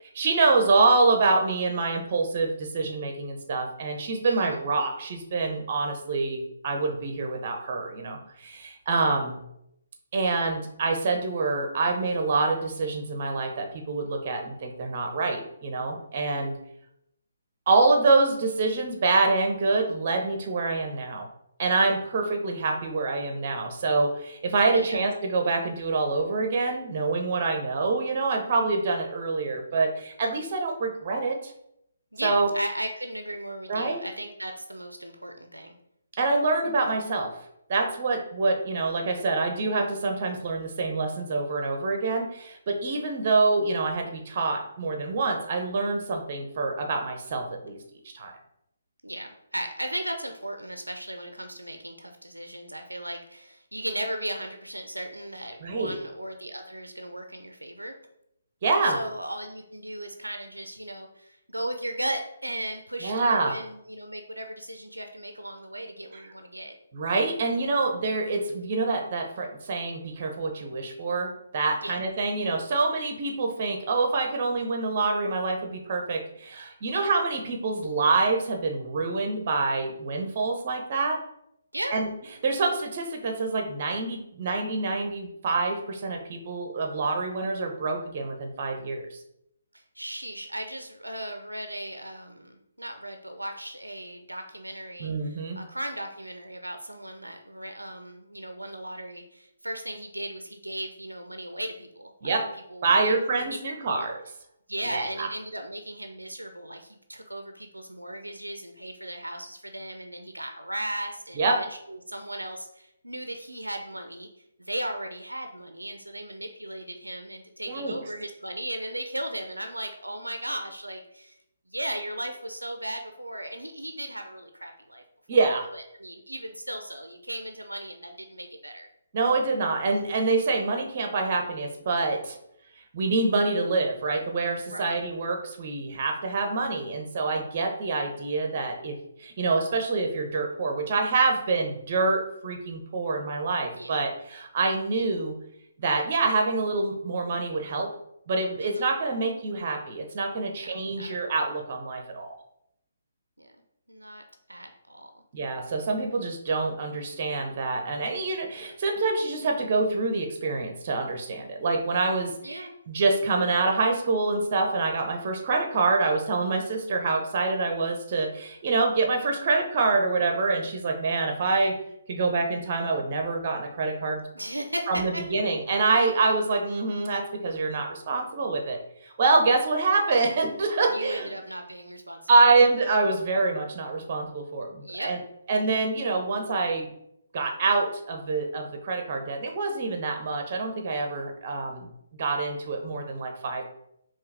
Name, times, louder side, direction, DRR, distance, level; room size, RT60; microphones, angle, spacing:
voice 1, 0.2-9.4 10.1-16.5 17.7-21.3 21.6-31.4 32.2-32.5 33.7-34.0 36.2-37.3 37.7-47.8 48.1-48.3 55.6-56.0 58.6-59.0 63.0-63.5 66.9-81.2 81.9-82.1 82.4-89.1 95.0-95.6 102.2-102.4 102.8-104.1 104.9-105.3 111.4-111.6 117.7-117.9 125.3-125.7 129.1-132.4 132.9-138.9 139.2-145.3 145.8-147.9 148.3-152.4 155.3-171.7 172.1-174.2 174.9-181.3 182.3-185.2 185.5-186.9 187.3-191.9 192.2-193.6, right 3 dB, 40° right, 3 dB, 0.8 m, -26 dB
voice 2, 4.2-4.6 24.7-25.0 32.1-35.7 49.0-57.9 58.8-66.8 71.8-72.0 76.9-77.0 81.7-82.0 90.0-102.4 102.7-103.1 103.4-103.6 103.9-104.1 104.7-114.3 114.6-121.4 121.7-125.0 125.3-125.4 125.7-128.9 134.7-134.9 143.8-144.0 148.6-148.9 150.5-150.7 151.0-151.3 153.4-153.5 153.9-154.2 154.5-155.1 162.4-162.7 174.3-175.4 180.9-182.7 184.8-185.1, right 1 dB, 85° right, 5 dB, 0.6 m, -36 dB
4.6 x 3.1 x 3.4 m, 0.77 s
figure-of-eight pair, 140°, 0 cm